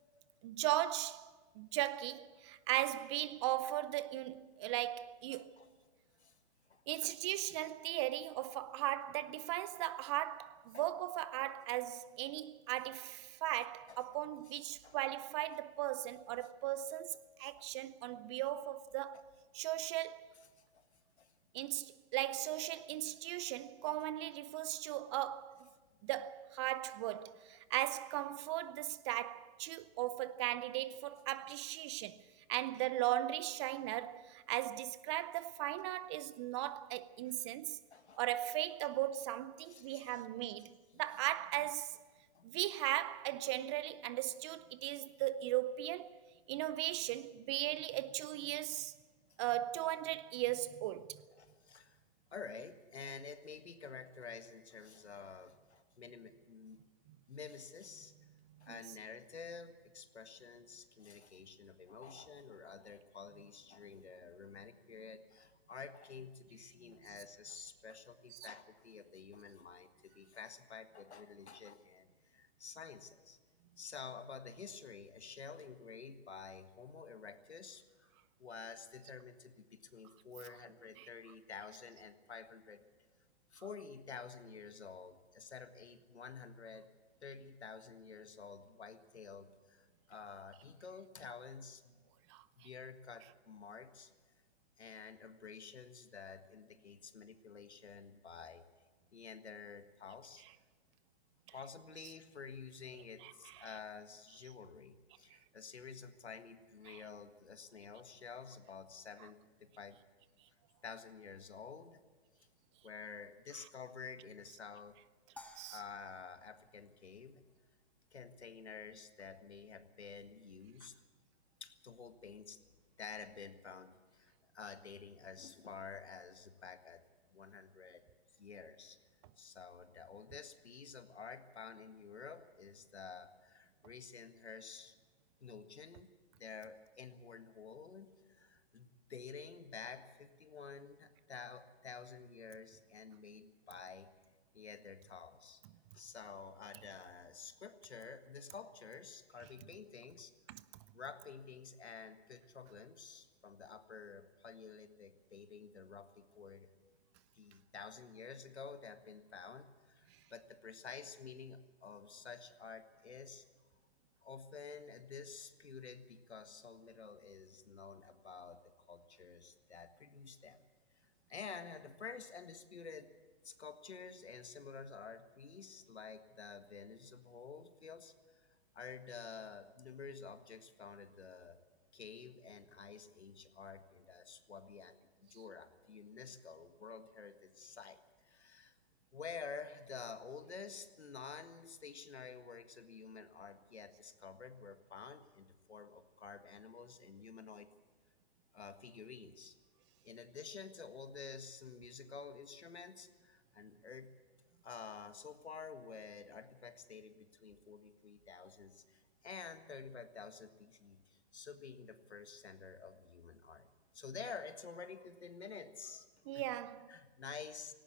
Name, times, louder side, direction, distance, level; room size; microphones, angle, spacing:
voice 1, 0.4-1.3 1.6-5.5 6.9-20.3 21.5-25.7 26.0-32.2 32.5-37.8 38.2-42.0 42.4-46.2 46.5-48.9 49.4-51.2 58.6-58.8 81.0-81.1 92.3-92.4 103.2-103.7 106.9-107.0 115.6-115.8 150.5-150.6 216.3-216.9, right 15 dB, 25° right, 0.5 m, -37 dB
voice 2, 5.3-5.7 6.2-6.4 6.7-7.1 7.6-7.7 10.7-10.9 11.4-11.5 13.9-14.0 14.4-14.5 14.8-15.0 17.4-17.7 20.5-21.3 23.0-23.1 24.7-24.8 26.6-26.7 31.9-32.0 36.6-36.7 37.3-37.4 37.9-38.2 38.8-38.9 39.6-40.3 40.6-41.0 41.6-41.7 42.3-42.6 49.3-49.4 51.4-52.0 52.3-56.8 57.3-58.1 58.6-73.4 73.8-78.1 78.4-82.8 83.5-86.9 87.2-92.0 92.6-94.1 94.8-98.7 99.1-100.4 101.5-110.0 110.8-112.0 112.8-115.0 115.7-117.4 118.1-121.0 121.6-122.6 123.0-127.0 127.3-128.0 128.4-129.0 129.4-134.9 135.4-144.1 144.5-145.6 145.9-150.3 150.9-156.7 157.3-163.4 164.2-168.6 168.9-170.6 170.9-171.0 171.3-173.1 173.4-181.6 181.9-188.8 189.1-197.7 198.5-199.6 200.0-204.1 204.6-213.7 213.9-216.1 216.3-216.4 216.9-217.7, left 5 dB, 85° left, 1.7 m, -51 dB
sound 1, 115.4-117.7, left 2 dB, 5° left, 1.4 m, -58 dB
18.0 x 17.5 x 8.5 m
hypercardioid pair, 130°, 32 cm